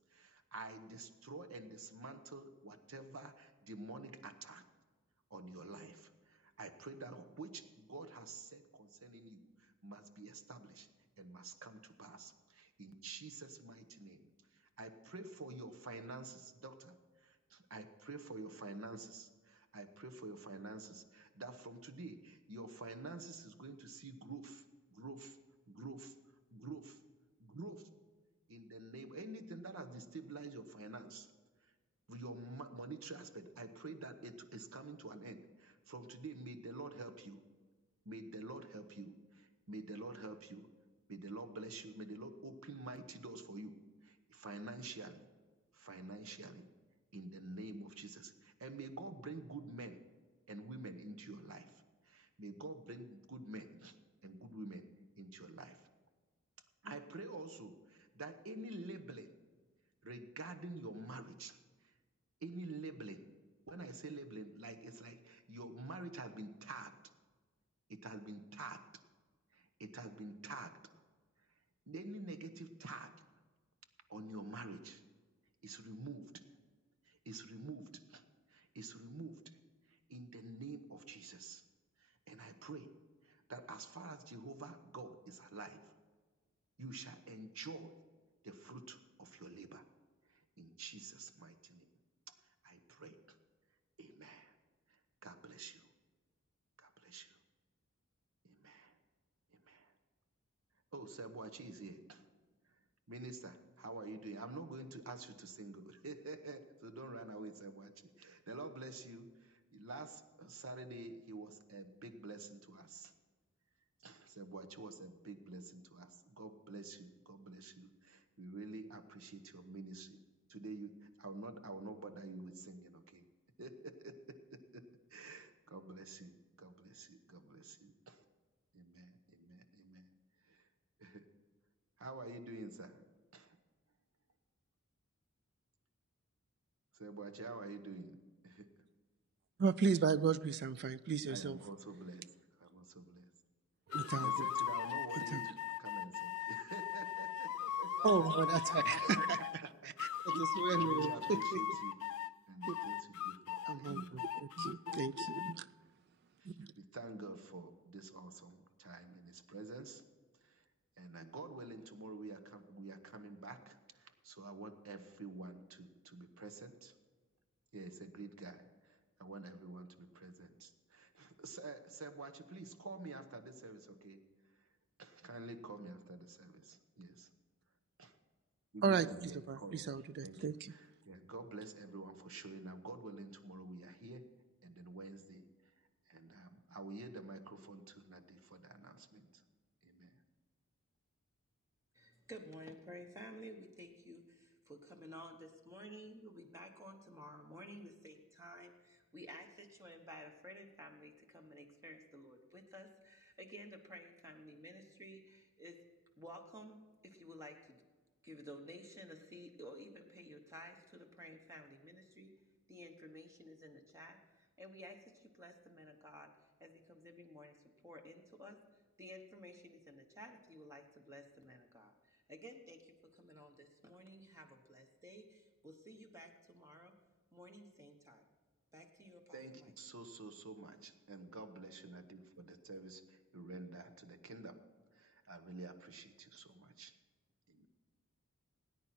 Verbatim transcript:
I destroy and dismantle whatever demonic attack on your life. I pray that which God has said concerning you must be established and must come to pass. In Jesus' mighty name. I pray for your finances, doctor. I pray for your finances. I pray for your finances. That from today, your finances is going to see growth, growth, growth, growth, growth. In the name, anything that has destabilized your finance, your monetary aspect, I pray that it is coming to an end. From today, may the Lord help you. May the Lord help you. May the Lord help you. May the Lord bless you. May the Lord open mighty doors for you, financially, financially, in the name of Jesus. And may God bring good men and women into your life. May God bring good men and good women into your life. I pray also that any labeling regarding your marriage, any labeling, when I say labeling, like it's like your marriage has been tagged. It has been tagged. It has been tagged. Any negative tag on your marriage is removed. Is removed. Is removed in the name of Jesus. And I pray that as far as Jehovah God is alive, you shall enjoy the fruit of your labor. In Jesus' mighty name, I pray. Amen. God bless you. God bless you. Amen. Amen. Oh, Sir Boachi is here. Minister, how are you doing? I'm not going to ask you to sing good. So don't run away, Sir Boachi. The Lord bless you. Last Saturday, he was a big blessing to us. Sir Boachi was a big blessing to us. God bless you. God bless you. We really appreciate your ministry. Today, you, I will not, I will not bother you with singing, okay? God bless you. God bless you. God bless you. Amen. Amen. Amen. How are you doing, sir? Sir Boachi, how are you doing? Oh, please, by God's grace, I'm fine. Please yourself. I'm also blessed. I'm also blessed. We thank God. I don't want you to come and sing. Oh, oh, that's right. It is well. We appreciate you. And the things you do. I'm humble. Thank you. Thank you. We thank God for this awesome time in His presence. And uh, God willing, tomorrow we are com we are coming back. So I want everyone to to be present. Yeah, he's a great guy. I want everyone to be present. Sir, Sir Boachi, please call me after the service, okay? Kindly call me after the service. Yes. All right, please, Papa. Please, I will do that. Thank you. Yeah, God bless everyone for showing up. God willing, tomorrow we are here, and then Wednesday. And um, I will yield the microphone to Nadi for the announcement. Amen. Good morning, Prairie family. We thank you for coming on this morning. We'll be back on tomorrow morning, the same time. We ask that you invite a friend and family to come and experience the Lord with us. Again, the Praying Family Ministry is welcome. If you would like to give a donation, a seed, or even pay your tithes to the Praying Family Ministry, the information is in the chat. And we ask that you bless the man of God as he comes every morning to pour into us. The information is in the chat if you would like to bless the man of God. Again, thank you for coming on this morning. Have a blessed day. We'll see you back tomorrow morning, same time. Back to you, Apostle Thank Mike. you so, so, so much. And God bless you, Nadine, for the service you render to the kingdom. I really appreciate you so much.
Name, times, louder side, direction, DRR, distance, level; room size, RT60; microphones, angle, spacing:
voice 1, 0.1-4.6 5.3-10.9 11.2-14.2 14.8-16.9 17.2-24.6 24.9-25.4 25.7-26.1 26.5-27.0 27.4-27.9 28.5-31.3 32.1-37.4 38.0-40.7 41.1-43.8 44.0-45.3 45.7-46.7 47.1-50.0 50.5-54.0 54.2-54.9 55.2-55.8 56.8-59.3 60.0-61.6 62.4-63.3 63.7-66.9 67.9-68.9 69.5-70.7 71.9-73.1 74.1-75.0 75.6-76.3 77.1-78.2 78.5-79.6 80.1-81.6 82.0-82.9 83.2-85.9 86.8-88.0 88.4-89.8 90.6-91.9 92.6-93.2 94.0-94.5 95.2-95.9 96.8-97.4 98.4-99.0 99.5-99.9 100.9-102.2 103.1-107.9 108.2-113.1 114.0-120.2 120.5-123.3 123.6-124.8 125.1-128.2 128.7-130.1 130.5-130.6 131.0-131.3 132.0-133.0 133.3-133.6 136.9-138.2 138.4-138.7 141.3-142.3 142.6-143.3 144.1-148.3 148.6-149.0 149.6-150.2 150.7-152.0 152.5-154.2 155.0-155.4 156.4-160.0 160.4-160.6 161.0-166.9 167.7-174.2 175.0-177.3 178.0-178.1 178.7-179.9 180.2-184.2 184.6-185.4 186.1-189.4 189.8-190.2 229.3-234.6 234.9-236.9 237.5-237.7, right 2 dB, 75° right, 9 dB, 1.0 m, -49 dB
voice 2, 139.6-141.6 143.9-144.5 145.3-145.5 148.0-149.4 150.0-151.6 152.7-152.8 153.7-155.7 156.4-156.7 178.8-180.7, right 6 dB, 50° right, 17 dB, 0.3 m, -35 dB
sound 1, 143.9-149.6 150.0-152.3 152.6-155.5, left 10 dB, 90° left, 0.3 m, -38 dB
voice 3, 191.9-205.8 206.2-207.8 208.2-212.3 212.7-217.6 217.8-218.6 219.0-226.9 227.3-228.2 228.7-229.7, equal, 15° right, 4 dB, 1.1 m, -54 dB
18.0 x 9.5 x 4.3 m, 1.3 s
head